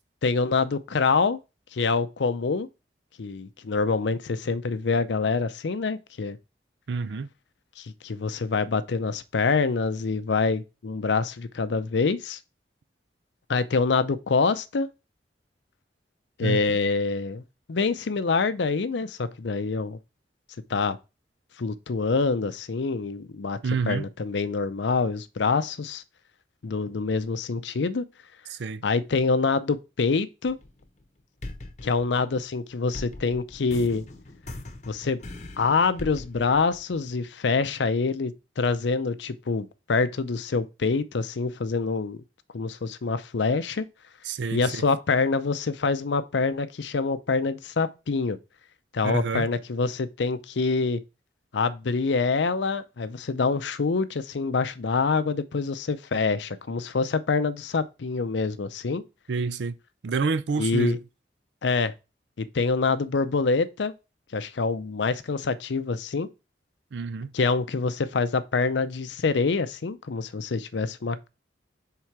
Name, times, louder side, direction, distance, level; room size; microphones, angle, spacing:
voice 1, 0.2-1.4 1.7-2.7 3.2-6.4 7.8-12.4 13.5-14.9 16.4-17.4 17.7-20.0 20.7-21.0 21.6-23.6 23.9-26.0 26.6-28.0 28.8-30.6 31.8-34.0 34.9-35.2 35.6-42.2 42.5-43.9 44.5-48.4 48.9-51.0 51.5-59.0 60.6-61.0 61.6-61.9 62.4-63.9 64.3-66.3 67.3-71.3, left 4 dB, 80° left, 0.5 m, -26 dB
voice 2, 6.9-7.3 16.4-16.6 23.6-24.0 28.5-28.8 44.3-44.8 49.0-49.5 59.3-59.8 60.0-61.0 66.9-67.3, right 4 dB, 75° right, 0.4 m, -28 dB
sound 1, 30.5-31.0 31.4-37.3, left 2 dB, 40° left, 0.8 m, -41 dB
5.8 x 3.8 x 4.6 m
head